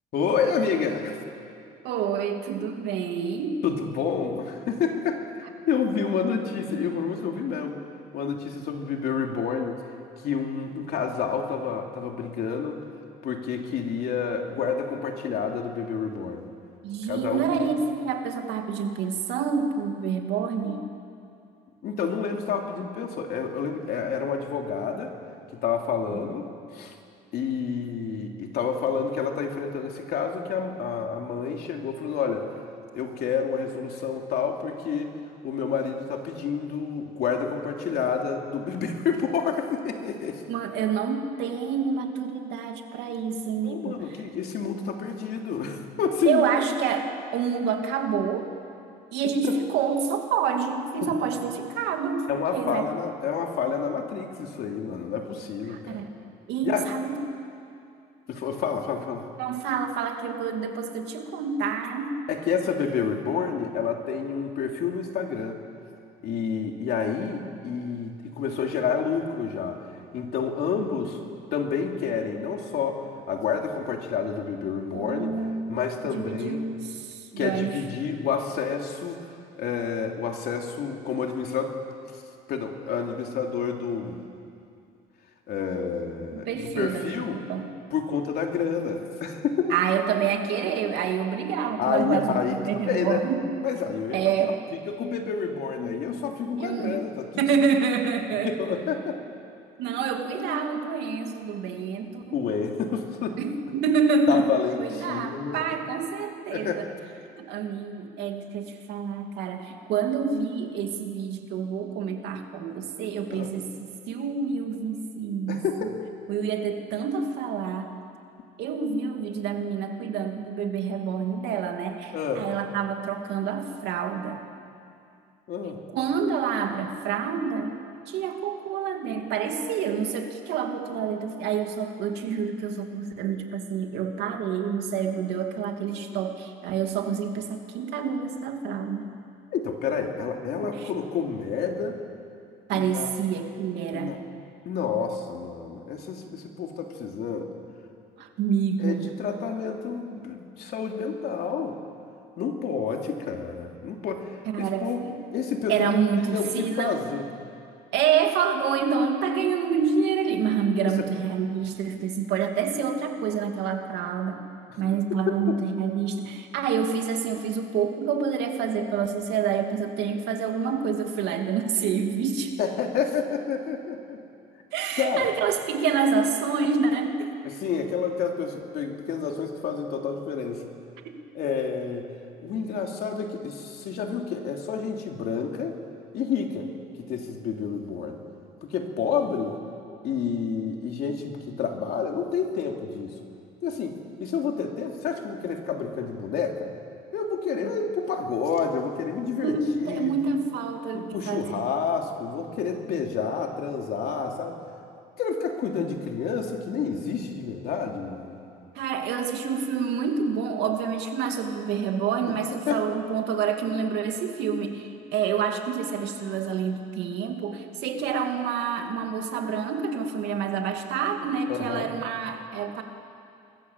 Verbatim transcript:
Oi, amiga, Oi, tudo bem? tudo bom? Eu vi uma notícia, eu prometo que eu vi mesmo, uma notícia sobre o Bebê Reborn, que um, um casal tava, tava brigando porque queria guarda compartilhada do Bebê Reborn. Gi- Cada Não era esse um. que a pessoa tava pedindo pensão pro bebê reborn? Então, não lembro se estava pedindo pensão. Eu, eu lembro- é- era uma advogada que estava falando e estava falando que ela está enfrentando esse caso que a, a, a mãe chegou falando, olha, eu quero uma resolução tal porque o meu marido está pedindo guarda compartilhada do bebê reborn. Mano, eu não tenho maturidade pra isso, Ô, amigo. mano, que, esse mundo tá perdido. Eu Assim, acho que é- o mundo acabou e a gente ficou onde só pode. A gente só pode ter ficado. é uma Porque, falha né? na, é uma falha na Matrix isso aí, mano. Não é possível, Ah, cara. cara. E E a, sabe, fala, fala, fala. não fala, fala que eu- depois que eu te contar. É que essa bebê reborn, ela tem um perfil no Instagram. E, e aí e, e começou a gerar lucro já. Então ambos também querem não só a guarda compartilhada do bebê reborn, mas Hum, dividir também os quer ganhos. dividir o acesso, é, o acesso como administrador, perdão, administrador do, O é, do perfil da perfil conta. por conta da grana. Ah, eu também ia querer. Aí eu brigava pela Aí, invasão do aí bebê também, né? reborn. Mas aí eu ia falar, não, É. fica com o bebê reborn aí, eu só fico com a grana, tá tudo certo. Não, eu cuidava do Enzo, do Bento. Ué, da Cuidar, Valentina. pai, com certeza. Amigo, é que eu te falar, cara. Quando eu vi esse vídeo que eu vou comentar com você, eu pensei, se o Will visse isso, o Will ia ter tanto a falar. Eu vi o vídeo da menina cuidando do bebê reborn dela, né? Aí ela Ah, tava trocando a fralda. ah. Quando ela abre a fralda, tinha cocô lá dentro. Parecia, eu não sei o que que ela botou lá dentro. Aí eu só, eu te juro que eu só consegui, tipo assim, eu parei, o cérebro deu aquela, aquele stop. Aí eu só consegui pensar, quem cagou nessa fralda? Então, peraí, ela, ela colocou merda na, Parecia que era na... Nossa, mano, essas- esse povo tá precisando é de amigo. tratamento de saúde mental. Não pode, cara. Não pode. Esse Cara, povo, esse era pessoal não muito. tinha o que Se não. fazer. É, falou, então tá ganhando muito dinheiro ali. Mas a amiga era muito Você, realista. Eu falei assim, pode até ser outra coisa naquela fralda. Mas tava muito realista. Aí eu fiz assim, eu fiz o pouco que eu poderia fazer pela sociedade. Eu pensei, eu tenho que fazer alguma coisa. Eu fui lá e denunciei o vídeo. Sabe cara, aquelas pequenas ações, né? assim, aquela, aquelas pessoas- pequenas ações que fazem total diferença. É, o engraçado é que você já viu que é só gente branca e rica que tem esses bebês reborn. Porque pobre e, e gente que trabalha não tem tempo disso. E assim, e se eu vou ter tempo, você acha que eu vou querer ficar brincando de boneca? Eu vou querer ir pro pagode, eu vou querer me É muita divertir, ir falta de pro fazer. churrasco, vou querer beijar, transar, sabe? Eu quero ficar cuidando de criança que nem existe de verdade, mano. Cara, eu assisti um filme muito bom, obviamente que não é sobre o bebê reborn, mas você falou um ponto agora que me lembrou esse filme. É, eu acho que não sei se era Estrelas Além do Tempo. Sei que era uma, uma moça branca de uma família mais abastada, né? Que ela era Aham. uma, é,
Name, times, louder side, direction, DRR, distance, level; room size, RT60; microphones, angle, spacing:
voice 1, 0.1-1.2 3.6-7.7 8.1-9.8 10.2-12.8 13.2-16.5 17.1-17.7 21.8-25.1 25.6-26.5 26.7-26.9 27.3-32.5 32.9-35.1 35.4-40.4 43.6-46.5 49.4-49.5 52.3-56.0 56.6-56.8 58.3-59.2 62.3-65.6 66.2-69.8 70.1-71.2 71.5-75.3 75.7-76.6 77.4-79.2 79.6-81.8 82.1-82.2 82.5-84.2 85.5-86.5 86.7-87.4 87.9-89.7 91.8-92.6 92.9-93.2 93.6-94.5 94.9-97.4 98.4-99.2 102.3-103.4 104.3-105.6 106.5-106.8 113.3-113.5 115.5-115.9 122.1-122.5 125.5-125.8 139.5-142.0 142.7-143.1 143.9-144.2 144.6-147.5 148.8-151.8 152.4-155.9 156.3-157.2 161.0-161.1 164.7-164.8 165.5-165.6 172.6-174.2 175.0-175.3 177.6-180.6 181.3-182.1 182.4-185.8 186.1-186.7 187.0-188.2 188.6-189.6 190.0-193.2 193.6-196.7 197.1-200.1 200.9-204.6 205.2-208.4 212.7-212.8 221.5-221.9, left 6 dB, 70° left, 3 dB, 3.1 m, -29 dB
voice 2, 1.8-3.6 16.8-20.8 26.1-26.2 40.5-44.0 46.3-48.5 49.1-52.8 55.7-56.1 56.5-57.1 59.4-62.3 74.9-77.8 86.3-87.7 89.7-93.5 94.1-94.6 96.6-97.0 97.4-98.5 99.8-102.4 103.4-106.8 107.4-115.9 116.3-118.0 118.6-124.4 125.9-127.7 128.1-139.1 140.6-140.9 142.7-144.2 148.2-149.1 154.5-155.1 155.7-157.0 157.9-164.5 164.8-172.5 174.7-177.3 181.0-181.2 199.4-201.5 208.7-222.8, right 6 dB, 85° right, 4 dB, 2.6 m, -27 dB
28.0 x 22.5 x 7.4 m, 2.4 s
cardioid pair, 110°, 17 cm